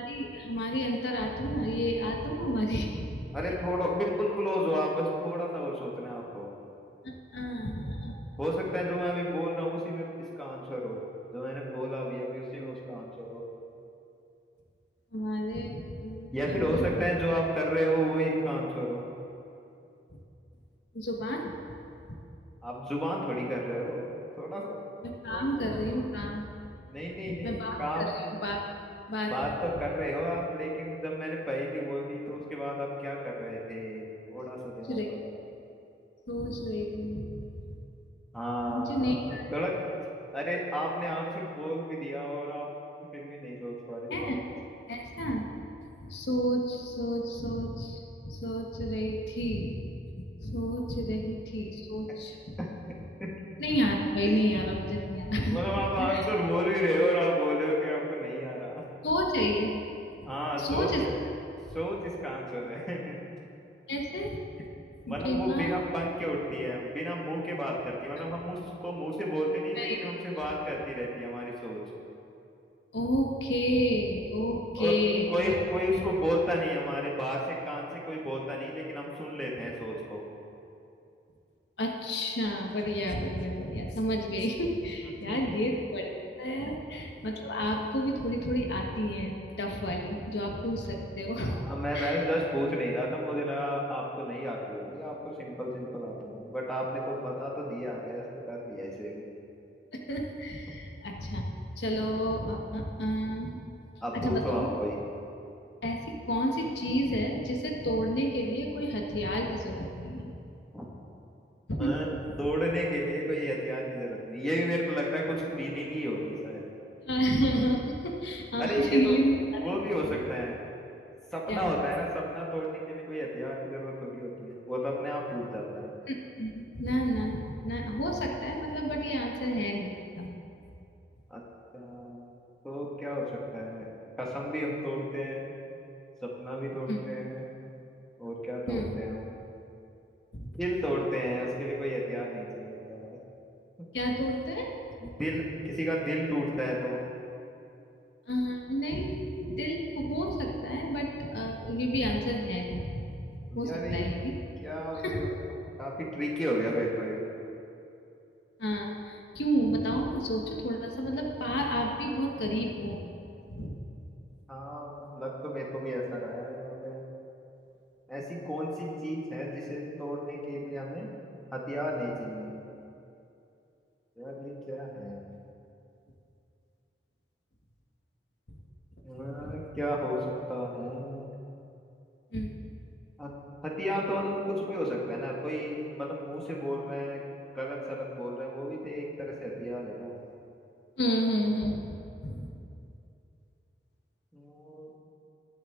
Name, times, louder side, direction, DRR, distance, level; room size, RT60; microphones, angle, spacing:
voice 1, 0.0-3.2 7.0-8.2 15.1-17.0 20.9-21.5 25.0-26.5 27.2-28.6 29.1-29.3 34.9-35.1 36.3-37.3 38.7-39.5 44.1-44.4 44.9-45.4 46.0-49.8 50.2-52.6 53.6-56.3 59.0-59.7 60.6-61.0 63.9-64.7 65.1-65.8 69.7-70.1 72.9-75.6 75.9-76.0 81.8-86.1 86.4-91.6 91.9-92.2 99.9-101.4 101.8-103.6 104.1-104.7 105.8-110.3 111.7-111.9 112.2-112.3 117.0-119.4 119.6-119.7 120.0-120.2 121.5-121.7 126.1-130.3 136.9-137.0 138.7-138.9 140.3-140.4 143.9-144.7 148.3-153.0 153.5-154.3 155.0-155.3 158.6-163.0 163.5-163.8 179.4-179.5 182.3-182.5 191.0-191.9 192.2-192.4, equal, 75° left, 1 dB, 1.2 m, -31 dB
voice 2, 3.3-6.5 8.4-10.1 10.4-11.0 11.3-13.4 16.3-19.0 22.6-24.1 24.4-24.7 25.3-26.1 26.9-28.1 29.3-35.4 38.3-39.7 40.3-42.7 43.1-44.5 52.6-52.7 53.2-53.4 54.2-54.3 55.4-58.9 60.2-61.2 61.7-63.1 65.0-71.8 74.8-74.9 75.3-80.2 85.2-85.6 91.5-99.2 104.0-105.0 110.7-110.8 111.8-112.1 112.4-116.6 118.6-119.2 119.5-120.6 121.3-125.9 131.3-131.4 131.7-132.3 132.6-133.3 133.5-133.9 134.2-135.5 136.2-137.4 138.2-139.3 140.4-143.2 145.0-147.0 153.5-154.0 154.6-157.2 164.5-167.0 168.1-171.1 171.5-172.6 174.2-175.2 179.0-181.3 183.2-183.3 183.6-187.2 187.5-190.1 192.3-192.6 194.3-194.9, equal, 5° left, -4 dB, 1.8 m, -32 dB
21.0 x 7.4 x 3.7 m, 2.6 s
head